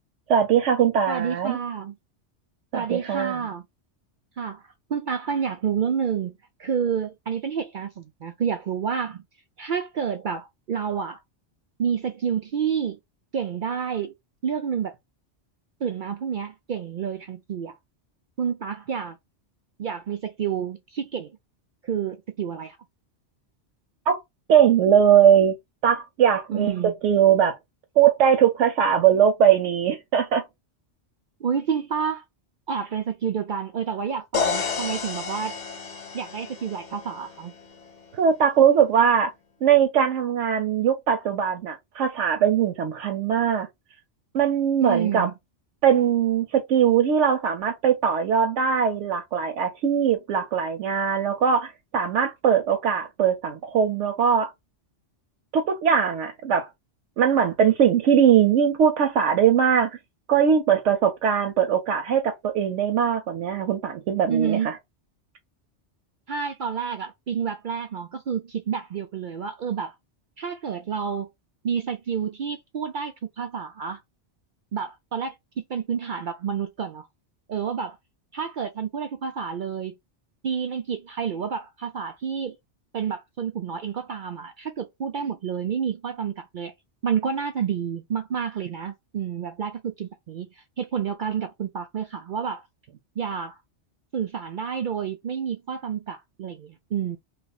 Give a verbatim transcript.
สวัสดีค่ะคุณปาสวัสดีค่ะ นสวัสดีค่ะ ค่ะคุณตั๊กปันอยากรู้เรื่องหนึ่งคืออันนี้เป็นเหตุการณ์สมมตินะคืออยากรู้ว่าถ้าเกิดแบบเราอ่ะมีสกิลที่เก่งได้เรื่องหนึ่งแบบตื่นมาพรุ่งเนี้ยเก่งเลยทันทีอ่ะคุณตั๊กอยากอยากมีสกิลที่เก่งคือสกิลอะไรคะตั๊กเก่งเลยตั๊กอยากมีอืมสกิลแบบพูดได้ทุกภาษาบนโลกใบนี้ อุ้ยจริงป่ะแอบเป็นสกิลเดียวกันเออแต่ว่าอยากฟังทำไมถึงแบบว่าอยากได้สกิลหลายภาษาคะคือตักรู้สึกว่าในการทำงานยุคปัจจุบันน่ะภาษาเป็นสิ่งสำคัญมากมันเหอืมมือนกับเป็นสกิลที่เราสามารถไปต่อยอดได้หลากหลายอาชีพหลากหลายงานแล้วก็สามารถเปิดโอกาสเปิดสังคมแล้วก็ทุกๆอย่างอ่ะแบบมันเหมือนเป็นสิ่งที่ดียิ่งพูดภาษาได้มากก็ยิ่งเปิดประสบการณ์เปิดโอกาสให้กับตัวเองได้มากกว่านี้ค่ะคุณป่านคิดแบบอือหือ นี้ไหมคะใช่ตอนแรกอะปิ๊งแว็บแรกเนาะก็คือคิดแบบเดียวกันเลยว่าเออแบบถ้าเกิดเรามีสกิลที่พูดได้ทุกภาษาแบบตอนแรกคิดเป็นพื้นฐานแบบมนุษย์ก่อนเนาะเออว่าแบบถ้าเกิดฉันพูดได้ทุกภาษาเลยจีนอังกฤษไทยหรือว่าแบบภาษาที่เป็นแบบชนกลุ่มน้อยเองก็ตามอะถ้าเกิดพูดได้หมดเลยไม่มีข้อจำกัดเลยมันก็น่าจะดีมากๆเลยนะอืมแบบแรกก็คือคิดแบบนี้เหตุผลเดียวกันกับคุณตั๊กเลยค่ะว่าแบบอยาก สื่อสารได้โดยไม่มีข้อจำกัดอะไรเงี้ยอืม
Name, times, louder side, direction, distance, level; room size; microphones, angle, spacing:
voice 1, 0.3-1.6 2.7-3.4 24.1-24.2 24.5-25.6 25.8-27.6 28.0-30.4 38.2-39.3 39.6-43.7 44.3-45.3 45.8-54.5 55.5-56.7 57.2-59.9 60.3-64.8, right 8 dB, 90° right, 1.0 m, -20 dB
voice 2, 1.1-2.0 2.7-3.6 4.4-9.2 9.6-11.2 11.8-13.0 13.3-14.1 14.4-15.0 15.8-17.8 18.4-19.2 19.8-21.3 21.8-22.8 26.5-26.9 31.4-32.2 32.7-35.6 36.1-37.5 44.8-45.3 64.3-64.7 66.3-69.9 70.4-71.3 71.6-74.0 74.7-75.3 75.7-77.1 77.5-78.0 78.3-80.0 80.4-82.6 82.9-86.7 87.0-92.6 93.2-93.6 94.1-97.2, right 7 dB, 60° right, 0.5 m, -29 dB
sound 1, 34.3-38.2, left 6 dB, 90° left, 1.0 m, -31 dB
2.9 x 2.4 x 4.0 m
omnidirectional pair, 1.2 m